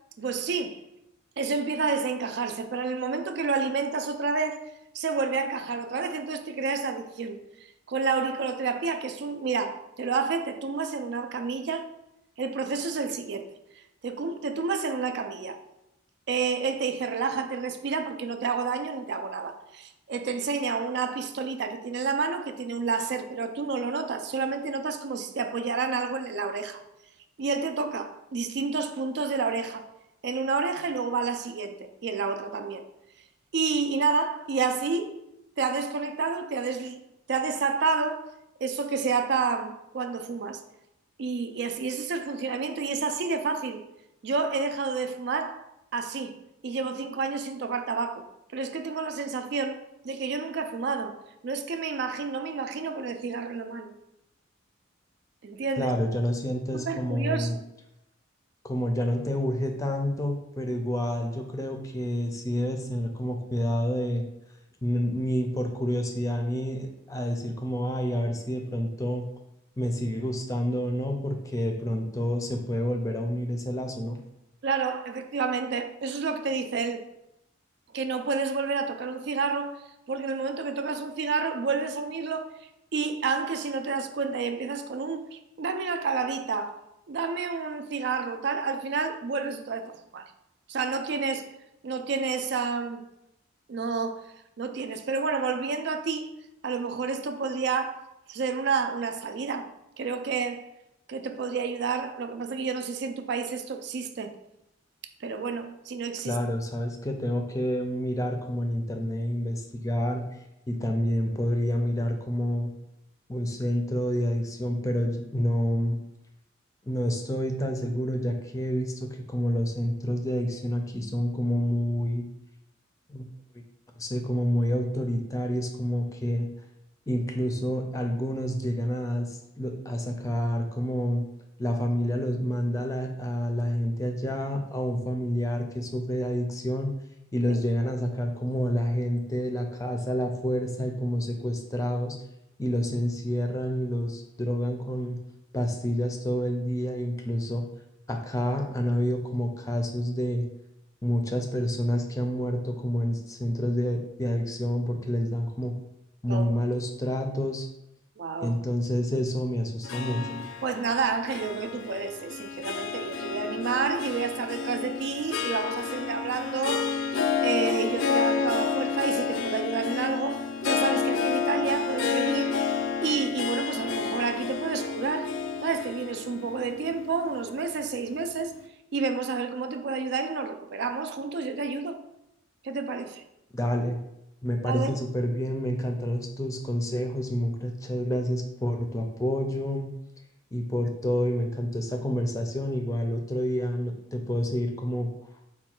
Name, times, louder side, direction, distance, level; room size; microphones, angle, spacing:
voice 1, 0.2-0.8 1.4-4.6 4.9-7.4 7.9-11.9 12.4-13.5 13.8-15.6 16.3-26.8 27.4-29.9 30.2-32.8 33.5-35.2 35.6-38.3 38.6-40.6 41.2-43.8 44.2-45.7 45.9-46.4 46.6-48.3 48.5-49.8 50.0-53.9 55.4-55.9 56.7-57.6 74.6-77.0 77.9-79.8 80.1-82.5 82.9-90.3 90.7-91.5 91.8-93.0 93.7-94.2 94.6-96.3 96.6-98.0 98.3-99.7 100.0-100.6 101.1-104.3 105.2-106.4 137.5-137.6 156.3-156.5 158.2-158.6 160.6-172.5 173.0-175.3 175.6-178.5 178.9-182.0 182.6-183.2 184.6-185.0, right 5 dB, 60° right, 0.4 m, -29 dB
voice 2, 55.8-57.6 58.6-64.2 64.8-69.3 69.8-74.2 106.2-110.2 110.7-112.7 113.3-116.0 116.8-122.2 123.1-123.3 124.0-126.5 127.1-131.2 131.6-137.0 137.3-142.2 142.6-145.2 145.5-147.6 148.1-150.5 151.0-155.7 156.2-157.7 158.4-160.4 183.5-184.0 184.4-189.9 190.5-195.1, equal, 15° left, 0.5 m, -28 dB
Harp, 159.8-178.3, left 6 dB, 75° left, 0.4 m, -30 dB
4.7 x 2.3 x 4.3 m
head